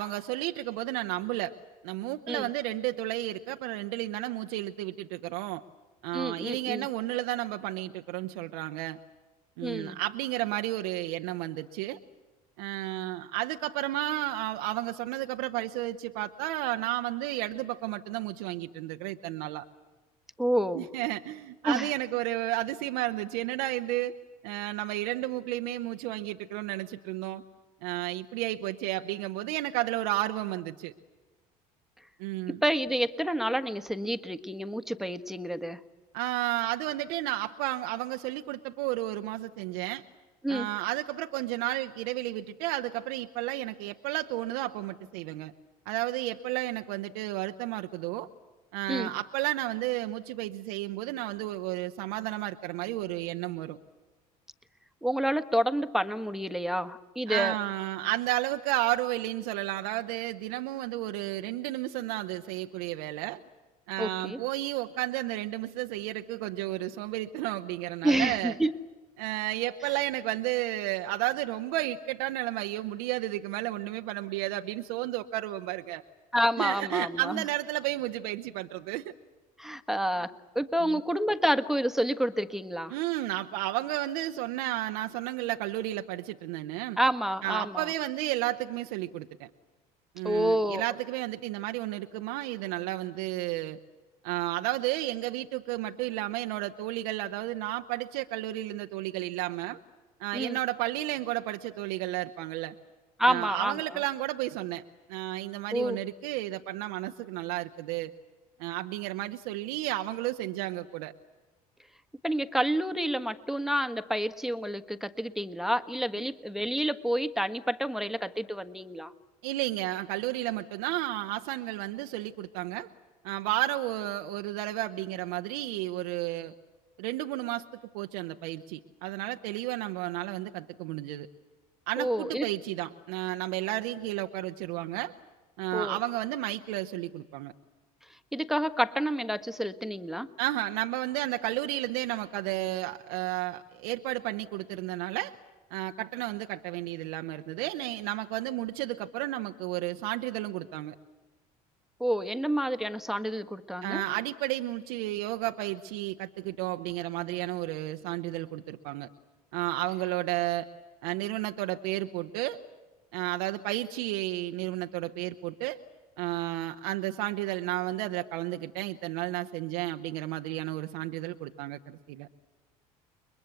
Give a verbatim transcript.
அவங்க சொல்லிட்டு இருக்கும்போது நான் நம்பல. நான் மூக்குல ம். வந்து ரெண்டு துளை இருக்கு. அப்புறம் ரெண்டுலயும் தானே மூச்ச இழுத்து விட்டுட்டு இருக்கிறோம். ஆ ம், ம், இவைங்க என்ன ம். ஒண்ணுல தான் நம்ம பண்ணிட்டு இருக்கிறோம்னு சொல்றாங்க. ம். ம். அப்படிங்கிற மாரி ஒரு எண்ணம் வந்துச்சு. அ அதுக்கப்புறமா அவ அவங்க சொன்னதுக்கப்புறம் பரிசோதிச்சு பார்த்தா, நான் வந்து இடது பக்கம் மட்டும் தான் மூச்சு வாங்கிட்டு இருந்திருக்கிறேன் இத்தன நாளா. ஓ! அது எனக்கு ஒரு அதிசயமா இருந்துச்சு. என்னடா இது! அ நம்ம இரண்டு மூக்குலயுமே மூச்சு வாங்கிட்டு இருக்கிறோம்னு நெனச்சுட்டு இருந்தோம். அ இப்படி ஆயி போச்சே! அப்படிங்கும்போது எனக்கு அதுல ஒரு ஆர்வம் வந்துச்சு. ம். இப்ப இது எத்தன நாளா நீங்க செஞ்சிட்டு இருக்கீங்க? மூச்சு பயிற்சிங்கிறது? ஆ அது வந்துட்டு நான் அப்ப அங்க- அவங்க சொல்லிக் குடுத்தப்போ ஒரு 1 மாசம் செஞ்சேன். அ ம். அதுக்கப்புறம் கொஞ்ச நாள் இடைவெளி விட்டுட்டு, அதுக்கப்புறம் இப்பல்லாம் எனக்கு எப்பல்லாம் தோணுதோ அப்ப மட்டும் செய்வேங்க. அதாவது எப்பல்லாம் எனக்கு வந்துட்டு வருத்தமா இருக்குதோ, அ ம். அப்பல்லாம் நான் வந்து மூச்சு பயிற்சி செய்யும்போது நான் வந்து ஒரு ஒரு சமாதானமா இருக்கிற மாரி ஒரு எண்ணம் வரும். உங்களால தொடர்ந்து பண்ண முடியலையா? இது ஆ அந்த அளவுக்கு ஆர்வம் இல்லைன்னு சொல்லலாம். அதாவது தினமும் வந்து ஒரு ரெண்டு நிமிஷம் தான் அது செய்யக்கூடிய வேல. ஆ ஓகே. போயி உட்காந்து அந்த ரெண்டு நிமிஷத்த செய்யறக்கு கொஞ்சம் ஒரு சோம்பேறித்தனம் அப்படிங்கிறனால, அ எப்பல்லாம் எனக்கு வந்து அதாவது ரொம்ப இக்கட்டான நிலைமை, ஐயோ! முடியாது இதுக்கு மேல ஒண்ணுமே பண்ண முடியாது அப்படின்னு சோர்ந்து உட்காருவோம் பாருங்க. ஆமா, ஆமா, ஆமா. அந்த நேரத்துல போய் மூச்சு பயிற்சி பண்றது. ஆ இப்ப உங்க ம். குடும்பத்தாருக்கும் இத சொல்லிக் குடுத்துருக்கீங்களா? ம். அப்ப அவங்க வந்து சொன்ன நான் சொன்னேங்கல்ல கல்லூரியில படிச்சுட்டு இருந்தேன்னு. ஆமா, அ ஆமா. அப்பவே வந்து எல்லாத்துக்குமே சொல்லிக் குடுத்துட்டேன். ஓ! ம். எல்லாத்துக்குமே வந்துட்டு இந்த மாரி ஒண்ணு இருக்குமா, இது நல்லா வந்து அ அதாவது எங்க வீட்டுக்கு மட்டும் இல்லாம, என்னோட தோழிகள் அதாவது நான் படிச்ச கல்லூரியில இருந்த தோழிகள் இல்லாம, அ ம். என்னோட பள்ளியில என் கூட படிச்ச தோழிகள்லாம் இருப்பாங்கல்ல. அ ஆமா, ஆமா. அவங்களுக்கெல்லாம் கூட போய் சொன்னேன். அ இந்த ஓ! மாரி ஒண்ணு இருக்கு. இத பண்ணா மனசுக்கு நல்லா இருக்குது. அ அப்படிங்கிற மாரி சொல்லி அவங்களும் செஞ்சாங்க கூட. இப்ப நீங்க கல்லூரியில மட்டும் தான் அந்த பயிற்சி உங்களுக்கு கத்துக்கிட்டீங்களா? இல்ல வெளி வெளியில போய் தனிப்பட்ட முறையில கத்துட்டு வந்தீங்களா? இல்லைங்க. கல்லூரியில மட்டும் தான் ஆசான்கள் வந்து சொல்லிக் குடுத்தாங்க. அ வாரம் ஒ ஒரு தடவ அப்படிங்கிற மாதிரி ஒரு ரெண்டு, மூணு மாசத்துக்கு போச்சு அந்த பயிற்சி. அதனால தெளிவா நம்பனால வந்து கத்துக்க முடிஞ்சது. ஆனா ஓ! கூட்டு இது பயிற்சி தான். அ நம்ம எல்லாரையும் கீழ உட்கார வச்சுருவாங்க. அ ஓ! அவங்க வந்து மைக்ல சொல்லிக் குடுப்பாங்க. இதுக்காக கட்டணம் ஏதாச்சும் செலுத்துனீங்களா? ஆஹா நம்ம வந்து அந்த கல்லூரியிலேருந்தே நமக்கு அத அ ஏற்பாடு பண்ணி குடுத்திருந்தனால, அ கட்டணம் வந்து கட்ட வேண்டியது இல்லாம இருந்தது. நெ நமக்கு வந்து முடிச்சதுக்கப்புறம் நமக்கு ஒரு சான்றிதழும் குடுத்தாங்க. ஓ! என்ன மாதிரியான சான்றிதழ் அ குடுத்தாங்க? அடிப்படை மூச்சு யோகா பயிற்சி கத்துக்கிட்டோம் அப்படிங்கிற மாதிரியான ஒரு சான்றிதழ் குடுத்திருப்பாங்க. அ அவங்களோட அ நிறுவனத்தோட பேர் போட்டு, அ அதாவது பயிற்சி நிறுவனத்தோட பேர் போட்டு, அ அந்த சான்றிதழ் நான் வந்து அதில கலந்துக்கிட்டேன். இத்தன நாள் நான் செஞ்சேன் அப்படிங்கிற மாதிரியான ஒரு சான்றிதழ் குடுத்தாங்க கடைசில.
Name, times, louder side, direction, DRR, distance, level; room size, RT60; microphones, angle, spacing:
voice 1, 0.0-1.6 1.8-5.6 6.0-9.0 9.6-12.0 12.6-19.6 20.7-24.2 24.4-27.4 27.8-30.9 32.2-32.6 36.1-40.0 40.5-45.5 45.9-48.3 48.7-53.8 57.3-63.4 63.9-68.5 69.2-76.0 76.6-79.1 80.8-81.0 82.9-87.0 87.4-89.5 90.1-93.8 94.2-99.8 100.2-102.7 103.3-104.8 105.1-108.1 108.6-111.1 119.4-122.9 123.2-126.5 127.0-127.6 127.9-131.3 131.9-135.1 135.6-137.5 140.4-145.4 145.7-150.9 153.8-159.1 159.5-160.7 161.0-162.6 163.1-165.8 166.2-172.3, right 16 dB, 65° right, 6 dB, 0.9 m, -32 dB
voice 2, 6.1-6.9 9.6-10.0 20.4-20.9 21.6-21.9 32.6-35.8 40.4-40.7 48.9-49.1 55.0-57.6 64.0-64.4 68.0-68.7 76.3-77.4 79.6-83.0 87.0-87.9 90.2-90.8 100.3-100.6 103.2-103.8 105.7-106.0 112.2-119.1 132.0-132.4 135.7-136.0 138.3-140.3 152.0-154.0, equal, ahead, 11 dB, 1.4 m, -29 dB
30.0 x 22.0 x 8.3 m, 1.2 s
figure-of-eight pair, 60°, 20 cm